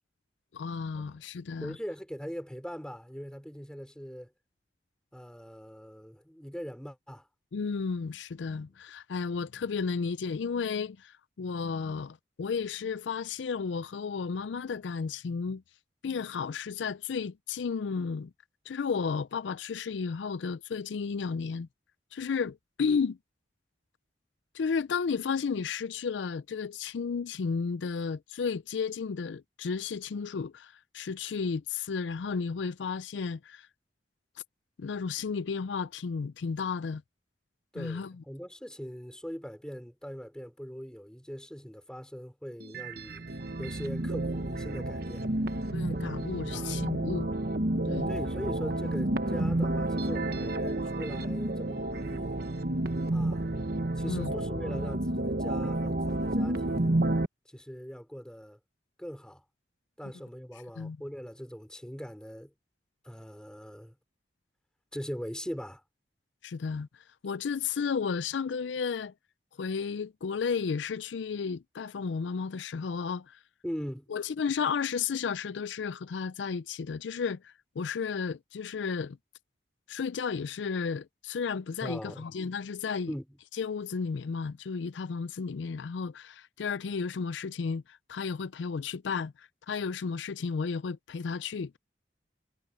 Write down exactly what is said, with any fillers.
啊，是的，等于是也是给他一个陪伴吧，因为他毕竟现在是呃一个人嘛。嗯，是的，哎，我特别能理解，因为我我也是发现我和我妈妈的感情变好是在最近，就是我爸爸去世以后的最近一两年，就是就是当你发现你失去了这个亲情的最接近的直系亲属，失去一次，然后你会发现那种心理变化挺挺大的。然对，后。很多事情说一百遍道一百遍，不如有一件事情的发生会让你有些刻骨铭心的改变。对，感悟、醒悟，对，对，所以说这个家的话，其实我们每个人出来这么努力啊，其实都嗯，是为了让自己的家和自己的家庭，其实要过得更好。但是我们又往是的，往忽略了这种情感的呃这些维系吧。是的。我这次我上个月回国内也是去拜访我妈妈的时候哦，嗯，我基本上二十四小时都是和她在一起的，就是我是就是睡觉也是，虽然不在一个房啊，间，但是在一嗯，一间屋子里面嘛，就一套房子里面，然后第二天有什么事情，她也会陪我去办，她有什么事情我也会陪她去。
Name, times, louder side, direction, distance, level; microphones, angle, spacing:
voice 1, 0.5-1.8 7.5-15.6 16.0-18.3 18.7-21.7 22.1-23.2 24.5-33.7 34.8-37.0 37.8-38.2 45.7-47.3 47.9-48.1 54.0-54.3 60.8-61.0 66.4-66.9 67.2-69.1 69.6-73.4 74.1-79.2 79.9-83.1 83.6-91.8, left 5 dB, 90° left, 0.4 m, -33 dB
voice 2, 1.6-4.3 5.1-7.3 8.6-8.7 37.7-45.3 46.5-46.8 48.1-52.4 53.1-53.5 53.9-57.0 57.4-58.6 59.0-59.4 60.0-62.5 63.0-63.9 64.9-65.8 73.6-74.1 81.8-82.3 83.1-83.2, equal, 5° left, 3.5 m, -41 dB
sound 1, 42.6-57.3, right 1 dB, 60° right, 1.3 m, -30 dB
head